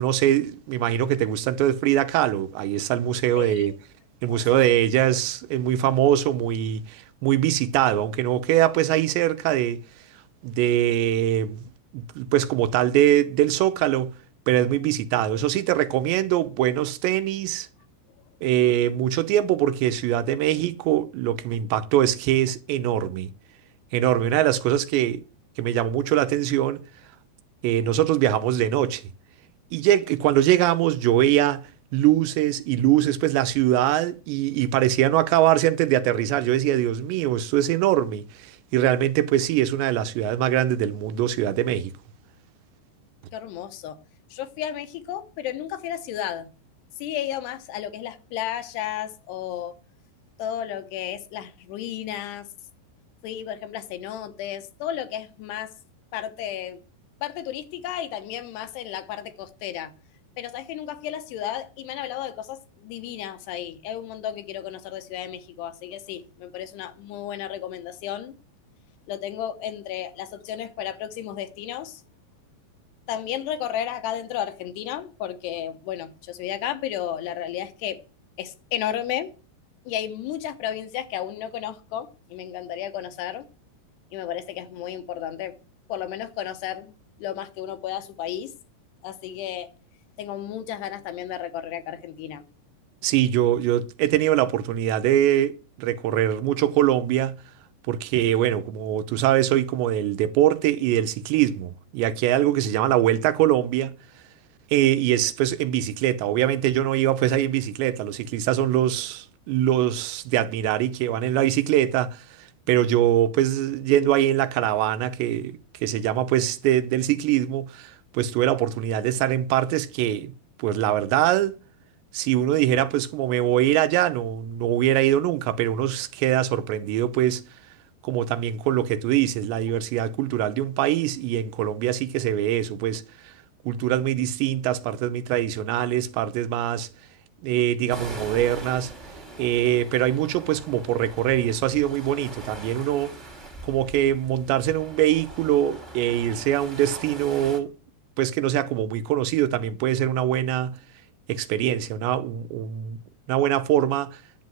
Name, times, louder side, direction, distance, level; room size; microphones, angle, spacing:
voice 1, 0.0-3.7 4.2-9.8 10.4-11.7 11.9-14.2 14.5-17.7 18.4-23.3 23.9-25.2 25.6-26.8 27.6-29.0 29.7-41.9 93.0-97.4 97.9-104.0 104.7-121.6 122.1-127.4 128.0-133.3 133.7-136.9 137.4-138.9 139.4-143.1 143.6-147.7 148.2-150.8 151.3-153.0 153.3-154.2, right 12 dB, 90° right, 3.1 m, -23 dB
voice 2, 3.3-3.7 4.3-4.6 43.3-44.0 44.3-46.5 47.0-49.8 50.4-52.5 53.2-55.7 56.1-56.8 57.2-59.9 60.4-68.3 69.1-72.0 73.1-78.0 78.4-79.3 79.8-83.5 84.1-85.6 85.9-86.9 87.2-88.5 89.0-89.7 90.2-92.4, left 11 dB, 75° left, 3.1 m, -33 dB
sound 1, 137.9-147.6, right 2 dB, 20° right, 1.4 m, -41 dB
11.0 x 7.5 x 7.7 m
omnidirectional pair, 4.9 m